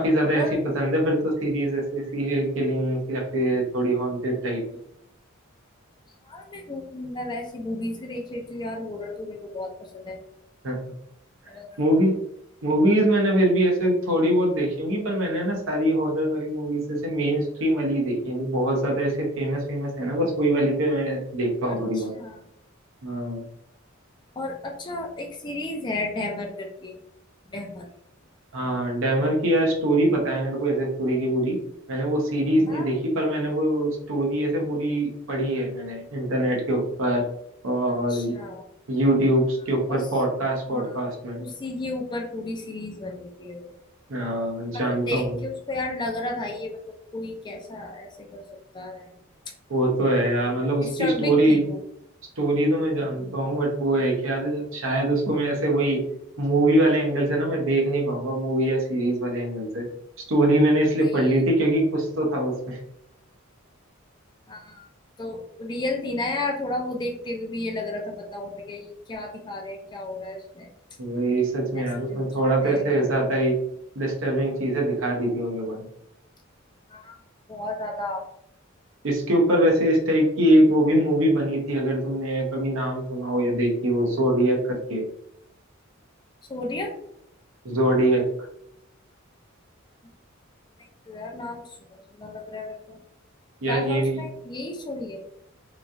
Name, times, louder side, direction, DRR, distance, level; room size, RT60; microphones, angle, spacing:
voice 1, 0.0-4.6 10.6-10.8 11.8-12.1 12.6-22.1 23.0-23.4 28.5-31.6 31.9-37.2 37.6-38.4 38.9-41.4 44.1-45.4 49.7-51.6 52.4-56.0 56.4-59.8 60.3-62.8 71.0-73.6 73.9-75.9 79.0-85.0 87.6-88.3 93.6-94.2, right 1 dB, 65° right, 0 dB, 0.8 m, -23 dB
voice 2, 6.3-10.2 11.5-11.7 21.7-22.4 24.4-27.0 27.5-27.9 32.7-32.9 37.9-38.6 39.9-40.0 40.7-40.9 41.4-43.7 44.7-46.8 47.1-48.4 48.7-49.1 50.8-51.8 64.5-64.9 65.2-70.7 71.8-72.3 72.6-73.1 76.9-77.2 77.5-78.2 86.5-86.9 91.1-91.6 91.9-93.0 93.7-95.2, left 2 dB, 20° left, 1 dB, 0.4 m, -33 dB
3.0 x 2.3 x 2.6 m, 0.76 s
head